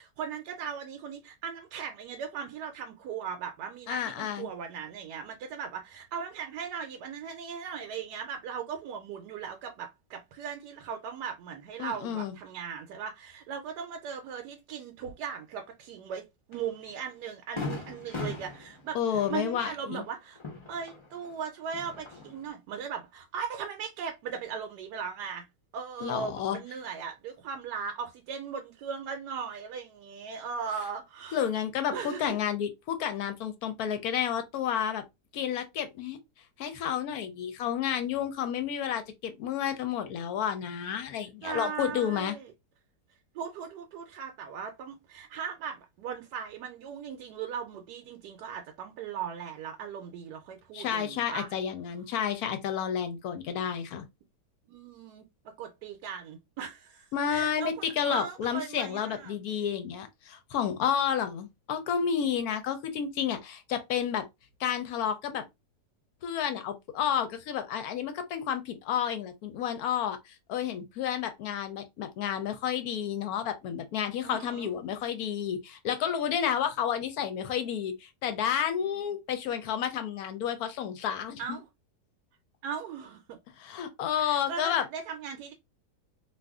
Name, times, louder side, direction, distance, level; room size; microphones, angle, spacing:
voice 1, 0.0-20.4 20.7-25.5 25.7-31.4 31.9-32.4 41.4-42.5 43.3-51.5 54.7-59.3 74.2-74.7 81.4-81.7 82.6-83.4 84.1-85.5, right 7 dB, 75° right, 1.1 m, -38 dB
voice 2, 3.9-4.5 11.8-12.3 18.9-20.0 26.0-26.6 31.3-35.0 35.3-36.2 36.6-42.3 50.7-54.0 57.1-64.2 64.6-65.4 66.2-81.6 83.6-84.8, left 8 dB, 70° left, 1.0 m, -31 dB
Fireworks, 16.5-16.7 17.1-17.2 17.6-21.3 21.6-22.5, left 3 dB, 35° left, 0.4 m, -39 dB
2.6 x 2.5 x 3.5 m
omnidirectional pair, 1.8 m